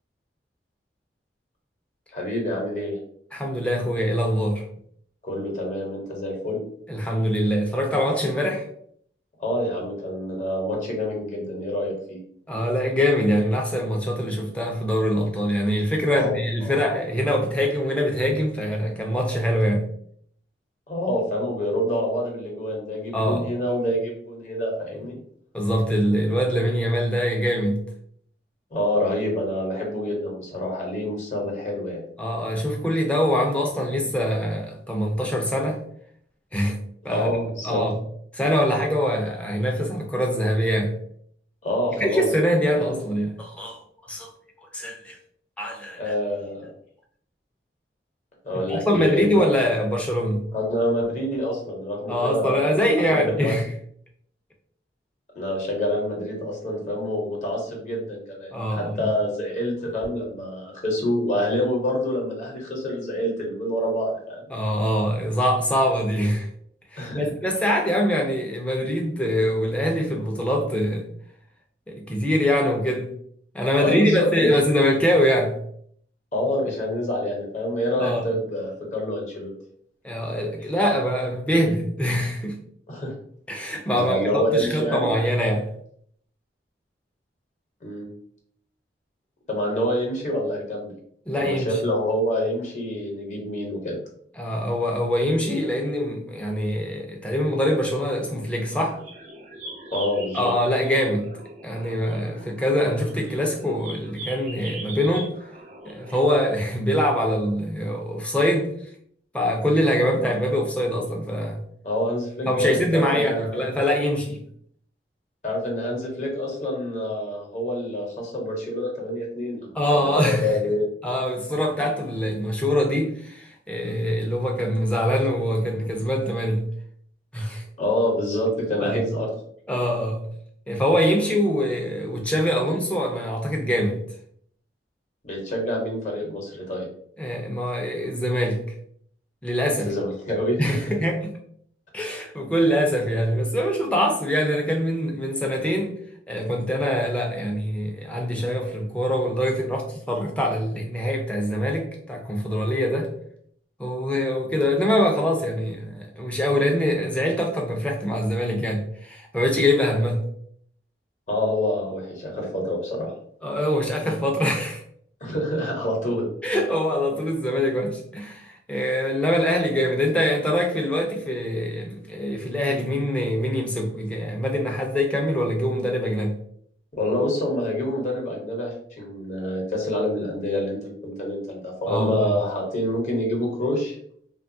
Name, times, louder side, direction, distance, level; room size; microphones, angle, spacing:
voice 1, 2.1-3.0 5.2-6.6 9.4-12.2 16.1-16.3 16.6-16.8 20.9-25.2 28.7-32.0 37.1-37.8 41.6-42.2 42.8-43.0 46.0-46.7 48.4-49.5 50.5-53.5 55.3-64.5 67.0-67.3 73.8-74.5 76.3-79.5 80.6-80.7 82.9-83.1 83.9-85.1 87.8-88.1 89.5-90.9 91.3-94.0 99.9-100.5 111.8-113.7 115.4-120.8 127.8-129.3 135.2-136.9 139.8-140.8 161.3-163.1 165.2-166.3 176.9-183.9, left 1 dB, 40° left, 0.8 m, -27 dB
voice 2, 3.3-4.6 6.9-8.7 12.5-19.9 23.1-23.5 25.5-27.8 32.2-35.8 36.5-36.8 37.0-37.4 37.6-37.9 38.3-40.9 42.0-43.8 44.1-44.3 44.7-45.2 45.6-46.1 48.5-50.4 52.1-53.7 58.5-59.1 64.5-66.5 66.9-71.1 71.9-73.1 73.5-75.6 78.0-78.2 80.0-82.6 83.5-85.7 91.3-91.8 94.4-99.0 100.3-101.3 101.6-105.3 105.8-108.7 109.3-111.6 112.4-114.4 119.7-120.5 121.0-126.7 127.3-127.6 128.8-129.1 129.7-130.3 130.7-134.0 137.2-138.6 139.4-139.9 140.6-141.3 141.9-146.0 146.3-153.1 153.8-160.2 163.4-164.8 166.4-176.4 181.9-182.3, equal, 5° left, 0.4 m, -24 dB
sound 1, 98.4-106.4, right 2 dB, 45° right, 0.5 m, -41 dB
3.0 x 2.2 x 2.6 m
head